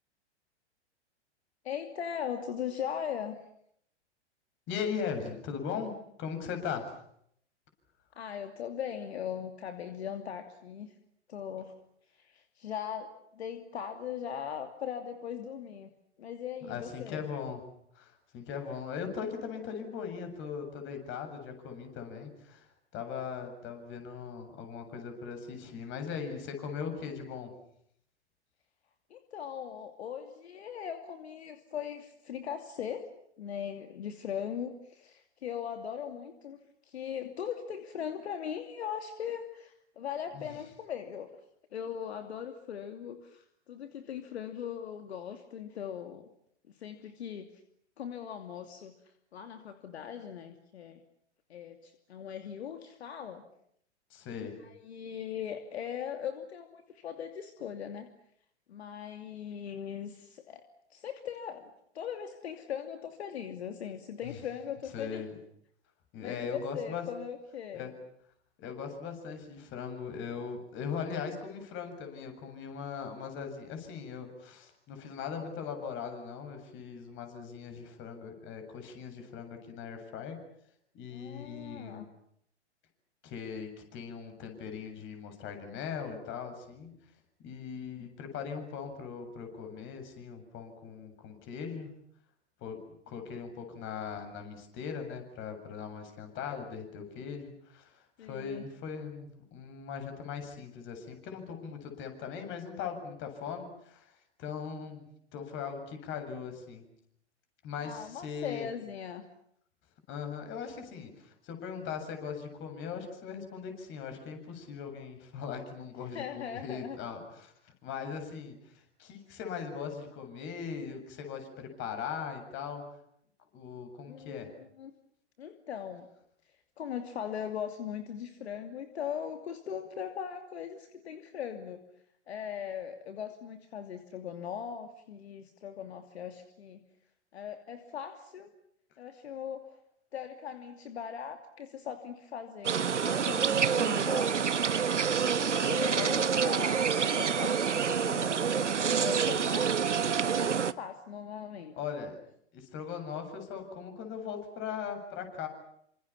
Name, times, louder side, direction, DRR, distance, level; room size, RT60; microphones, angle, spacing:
voice 1, 1.6-3.4 8.1-10.9 11.3-11.7 12.1-15.9 16.2-17.2 29.1-33.1 33.4-41.3 41.7-46.2 46.8-47.5 48.0-51.0 51.5-53.4 54.4-58.1 58.7-60.6 60.9-61.7 61.9-65.2 66.2-67.9 81.1-82.1 98.2-98.6 107.8-109.2 116.1-117.0 124.1-124.9 125.4-126.1 126.8-131.8 132.3-136.8 137.3-138.5 139.0-139.8 140.1-144.5 145.3-149.7 150.2-151.7, left 8 dB, 65° left, 7 dB, 2.8 m, -39 dB
voice 2, 4.7-6.9 16.7-17.6 17.9-22.7 22.9-27.5 40.3-40.5 54.1-54.5 64.2-64.4 64.9-65.4 66.1-67.0 67.7-67.9 68.6-80.4 80.9-82.1 83.2-86.9 87.4-91.9 92.6-92.8 93.1-104.1 104.4-105.1 105.3-106.8 107.6-108.7 110.1-117.5 117.8-122.8 123.5-124.5 145.9-146.4 151.7-152.1 152.5-155.5, left 6 dB, 35° left, 6 dB, 7.8 m, -39 dB
sound 1, 142.6-150.7, right 6 dB, 85° right, 1.2 m, -27 dB
29.0 x 26.0 x 7.2 m, 0.71 s
hypercardioid pair, 110°, 35 cm